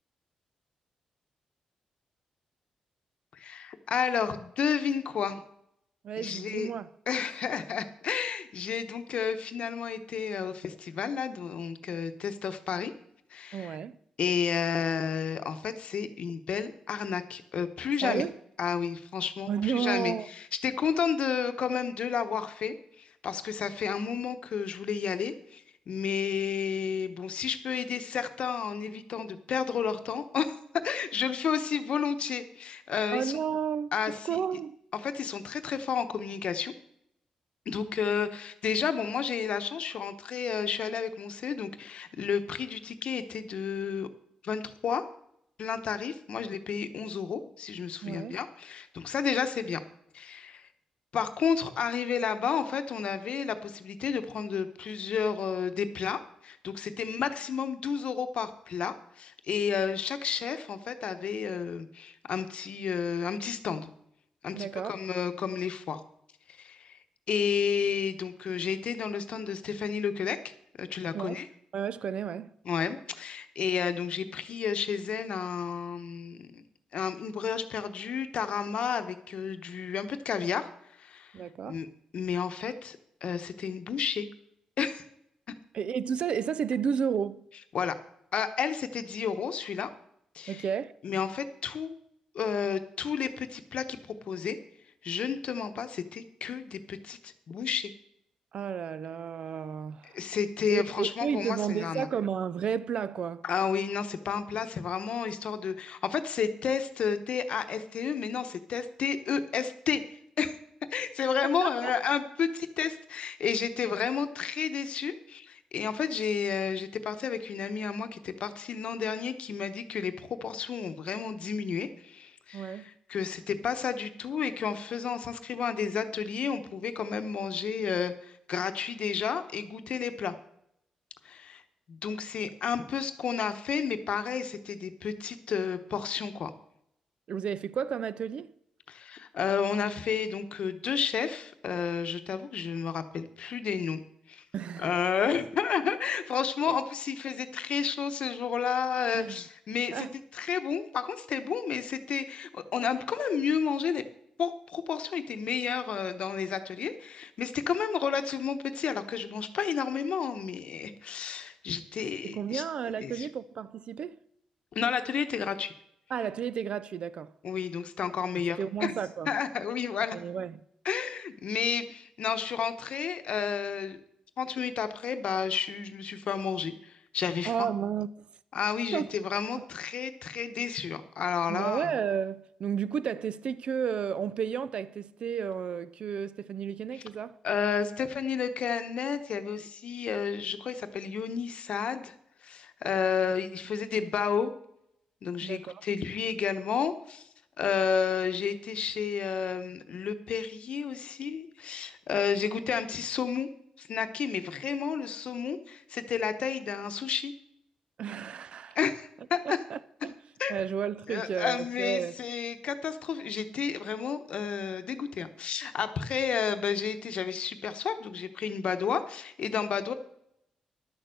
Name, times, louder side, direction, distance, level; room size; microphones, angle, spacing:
voice 1, 3.3-5.4 6.2-6.7 7.1-12.9 13.3-13.8 14.2-18.2 18.6-30.5 30.8-33.4 33.9-34.4 34.9-36.7 37.7-44.1 44.4-45.1 45.6-49.8 50.1-50.7 51.1-63.9 64.4-66.0 66.6-67.0 67.3-70.4 70.8-71.5 72.6-76.6 76.9-80.7 81.0-81.3 81.7-81.9 82.1-84.3 84.8-85.0 87.7-87.9 88.3-89.9 90.3-90.6 91.0-92.0 92.3-94.0 94.3-94.6 95.0-97.9 100.0-102.1 103.4-110.0 110.4-110.5 110.9-130.3 131.2-131.6 131.9-136.5 138.9-144.0 144.3-144.4 144.8-150.1 150.3-154.0 154.4-162.6 163.0-163.3 164.7-165.7 167.4-168.9 169.3-170.2 170.8-174.0 174.4-177.5 178.5-181.9 186.9-187.0 187.4-192.1 192.4-194.5 195.2-197.2 197.6-203.5 203.8-207.3 208.7-209.6 210.4-210.6 211.1-219.9, left 7 dB, 65° left, 0.9 m, -31 dB
voice 2, 6.0-6.9 13.5-14.0 18.0-18.3 19.5-20.3 33.1-34.8 48.0-48.4 64.5-65.0 71.1-71.4 71.7-72.5 81.3-81.8 85.7-87.5 90.5-91.0 98.5-100.2 100.7-103.4 111.6-111.9 122.5-122.9 137.3-138.5 144.5-144.9 146.7-146.8 149.1-149.4 149.9-150.1 162.2-164.2 166.1-167.3 168.3-169.3 170.1-170.6 177.4-178.1 178.9-179.1 179.5-179.6 181.5-187.4 195.4-195.8 208.0-208.8 209.4-210.1 210.5-212.1, right 7 dB, 60° right, 0.4 m, -32 dB
11.5 x 6.8 x 7.7 m
wide cardioid pair, 145°, 2 cm